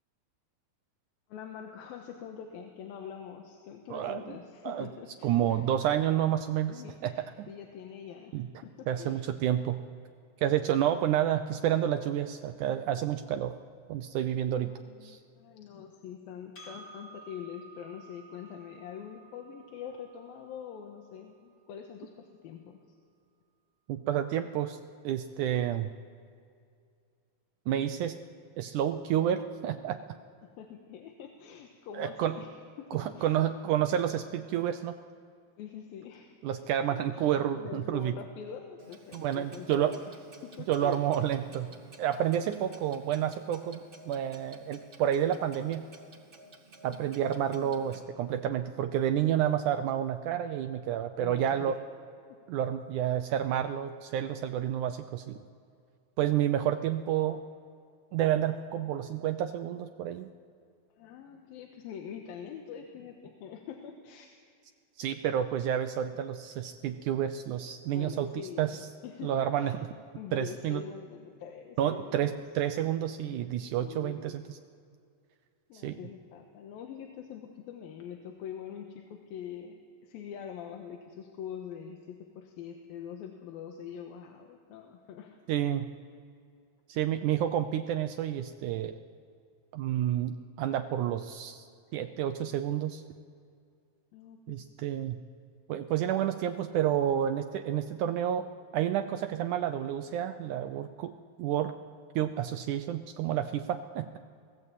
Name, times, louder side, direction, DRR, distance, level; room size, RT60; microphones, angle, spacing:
voice 1, 1.3-5.6 6.7-9.2 14.5-23.0 24.4-24.5 30.4-32.5 32.8-33.4 35.6-36.4 36.9-41.0 46.9-47.8 51.2-51.8 52.3-52.4 61.0-64.3 67.9-69.8 70.2-72.4 73.8-74.4 75.7-85.4 94.1-94.8, left 8 dB, 80° left, 4 dB, 3.0 m, -44 dB
voice 2, 3.9-4.2 4.7-4.9 5.2-7.5 8.3-8.5 8.9-9.8 10.4-13.5 13.9-14.7 15.0-15.2 23.9-24.8 25.0-25.9 27.7-28.2 28.6-30.0 32.0-32.3 32.9-35.0 36.4-38.1 39.1-40.0 40.7-41.7 42.0-45.9 46.8-51.8 52.5-55.4 56.2-57.4 58.1-60.3 65.0-68.8 69.2-69.7 70.3-70.8 71.8-74.4 75.8-76.0 85.5-85.9 86.9-89.0 89.7-91.7 91.9-93.0 94.5-95.2 95.7-101.1 101.4-101.7 102.2-104.1, right 10 dB, 80° right, 8 dB, 1.8 m, -30 dB
Percussion, 16.6-21.4, right 3 dB, 25° left, 5.0 m, -53 dB
Clock, 38.8-48.0, right 2 dB, 50° right, 0.6 m, -53 dB
26.5 x 17.5 x 8.4 m, 2.3 s
omnidirectional pair, 4.3 m